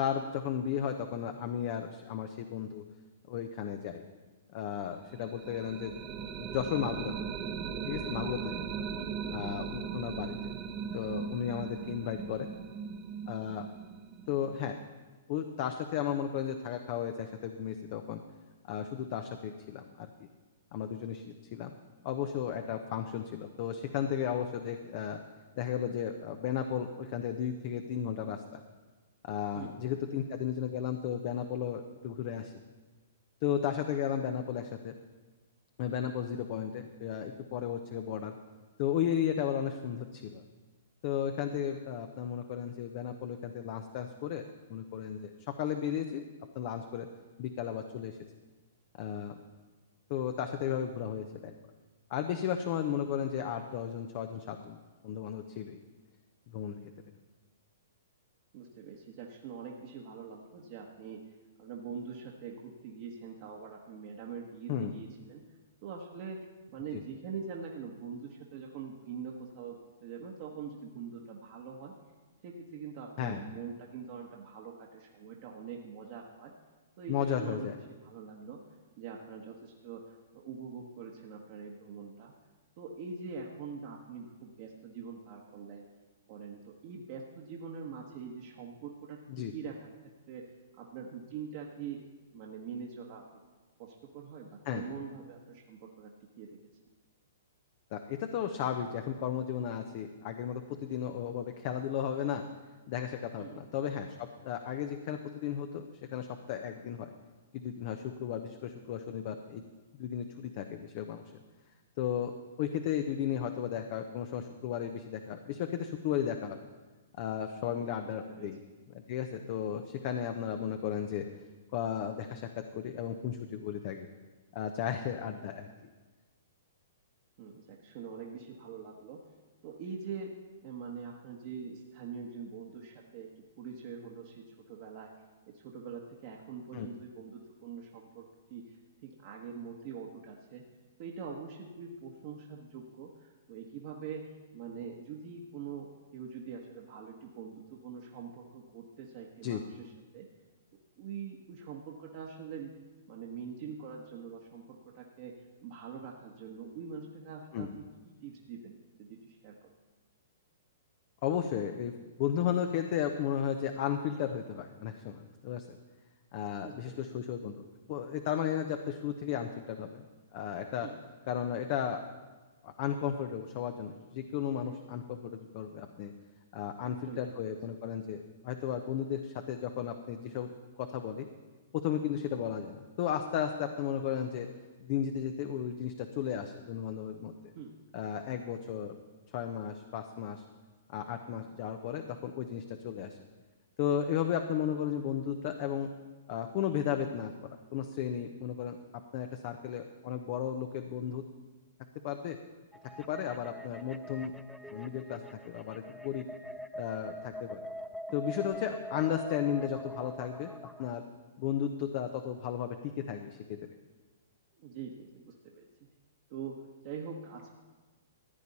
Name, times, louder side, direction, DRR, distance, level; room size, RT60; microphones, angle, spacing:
voice 1, 0.0-2.8 3.3-4.0 4.5-5.9 6.4-7.1 7.9-8.8 9.3-10.5 10.9-12.5 13.3-13.7 14.3-14.7 15.3-18.2 18.7-20.3 20.7-21.7 22.0-25.2 25.6-28.6 29.2-32.5 33.4-34.9 35.8-38.4 38.8-40.4 41.0-46.2 46.5-47.1 47.4-48.2 49.0-49.3 50.1-51.5 52.1-54.8 55.0-55.8 56.5-56.8 64.7-64.9 73.2-73.4 77.1-77.8 89.3-89.5 94.7-94.8 97.9-102.4 102.9-107.1 107.5-109.7 110.0-111.4 112.0-112.3 112.6-116.6 117.2-118.6 118.9-121.2 121.7-124.1 124.5-125.7 136.7-136.9 149.4-149.6 157.5-157.7 161.2-161.9 162.2-165.8 166.3-167.6 167.9-170.9 171.3-172.0 172.6-176.1 176.5-180.5 180.8-181.3 181.7-184.5 184.8-187.4 187.9-188.9 189.3-190.4 190.9-193.2 193.8-195.9 196.3-198.8 199.1-201.2 202.0-202.4 203.1-204.3 204.7-206.3 206.8-207.7 208.1-210.5 210.8-211.0 211.4-213.6, left 9 dB, 45° left, 6 dB, 0.8 m, -34 dB
sound 1, 5.1-14.9, right 6 dB, 30° right, 0.9 m, -39 dB
voice 2, 58.5-61.2 61.6-66.4 66.7-71.9 72.4-76.5 77.0-77.7 78.0-78.6 79.0-82.3 82.8-85.8 86.3-89.7 90.3-90.4 90.8-92.0 92.3-93.2 93.8-96.1 96.4-96.5 103.4-103.6 118.2-118.5 127.4-129.2 129.6-130.3 130.6-133.3 133.6-135.1 135.5-140.6 141.0-150.3 151.0-152.7 153.1-155.3 155.6-159.7 166.6-167.0 170.8-170.9 174.6-174.8 176.8-177.4 187.5-187.7 214.5-215.7 216.3-216.5 216.8-217.5, right 6 dB, 45° right, -2 dB, 1.3 m, -44 dB
sound 2, 202.7-210.9, equal, 5° left, 0.4 m, -44 dB
15.0 x 9.5 x 4.2 m, 1.3 s
hypercardioid pair, 120°, 0 cm